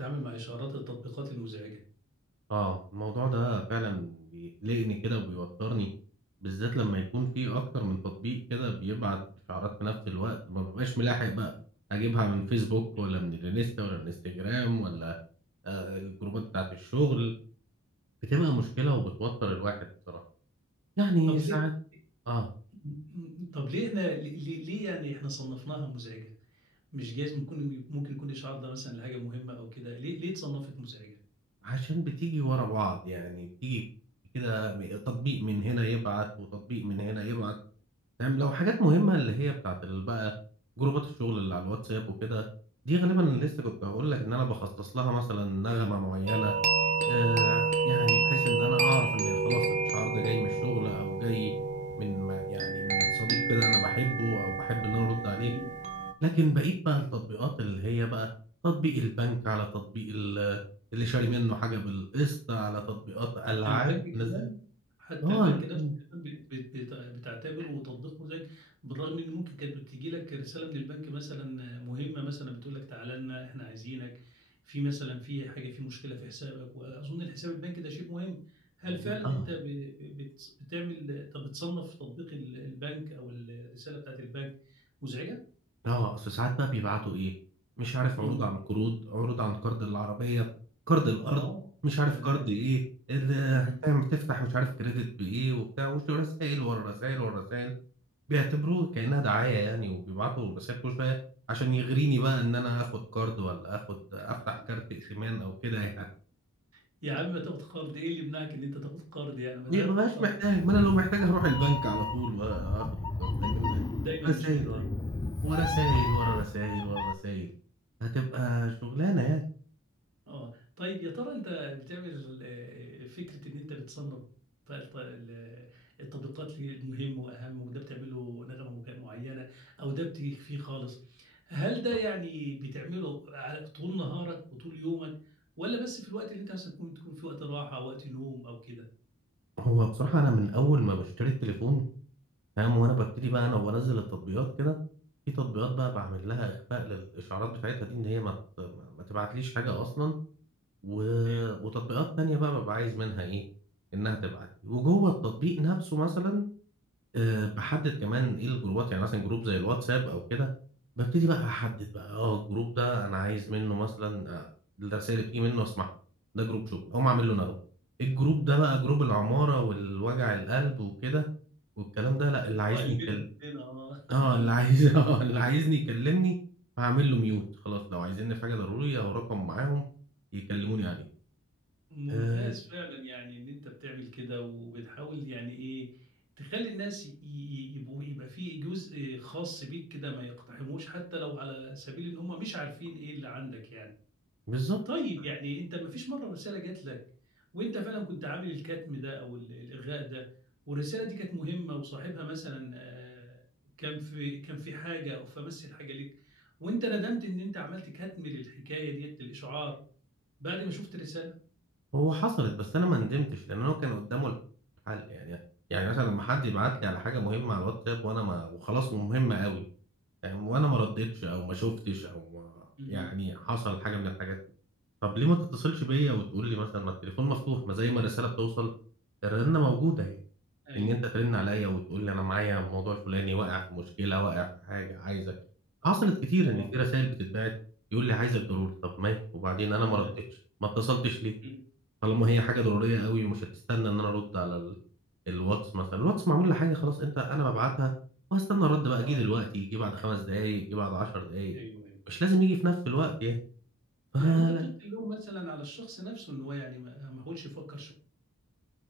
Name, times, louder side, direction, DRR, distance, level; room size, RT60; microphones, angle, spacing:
voice 1, 0.0-1.8 21.3-21.6 22.8-26.3 26.9-31.1 55.3-55.7 63.6-64.6 65.0-65.8 66.1-78.4 78.8-85.4 88.2-88.4 91.2-91.6 92.1-92.4 93.5-93.7 105.0-105.1 106.7-110.3 113.6-114.8 116.9-117.0 120.3-124.2 124.7-135.1 135.6-138.8 151.2-151.5 157.6-157.7 172.7-174.0 181.9-185.9 186.4-193.9 194.9-197.0 197.5-200.3 200.7-203.4 203.8-209.8 210.4-211.3 222.8-223.1 230.7-231.0 236.4-236.7 239.8-240.1 241.5-241.6 249.0-249.2 251.5-252.0 254.2-257.9, right 1 dB, 85° right, 0 dB, 4.9 m, -38 dB
voice 2, 2.5-5.9 6.4-9.2 9.5-11.5 11.9-15.1 15.6-17.3 18.3-19.8 20.1-20.2 21.0-21.7 22.3-22.5 31.6-33.9 34.3-37.5 38.2-40.3 40.8-42.4 42.8-46.5 47.0-51.5 52.0-55.5 56.2-58.3 58.6-60.6 60.9-64.3 65.2-65.9 79.2-79.4 85.8-87.3 87.8-90.4 90.9-91.5 91.8-92.8 93.1-97.7 98.3-101.2 101.5-106.1 109.7-112.9 113.2-113.8 114.2-114.8 115.4-117.5 118.0-119.4 139.6-141.8 142.6-144.8 145.4-150.1 150.8-153.4 153.9-156.4 157.1-160.5 161.0-164.5 164.8-165.9 166.3-167.6 168.0-171.2 171.8-173.2 174.1-176.3 176.8-179.8 180.3-181.0 182.1-182.5 194.5-194.8 211.9-214.3 214.9-215.4 215.7-219.6 220.2-224.4 225.0-228.7 229.2-230.2 230.7-235.3 235.8-237.5 237.9-238.7 239.0-240.1 240.6-241.3 242.0-243.4 243.7-244.7 245.3-247.9 248.3-251.6 252.1-253.4 254.1-254.7, right 2 dB, 60° right, 4 dB, 1.3 m, -29 dB
sound 1, 46.3-56.1, right 5 dB, 35° right, 1.3 m, -29 dB
Meow, 110.4-117.1, left 3 dB, 20° left, 0.4 m, -32 dB
11.0 x 7.2 x 4.1 m, 0.41 s
head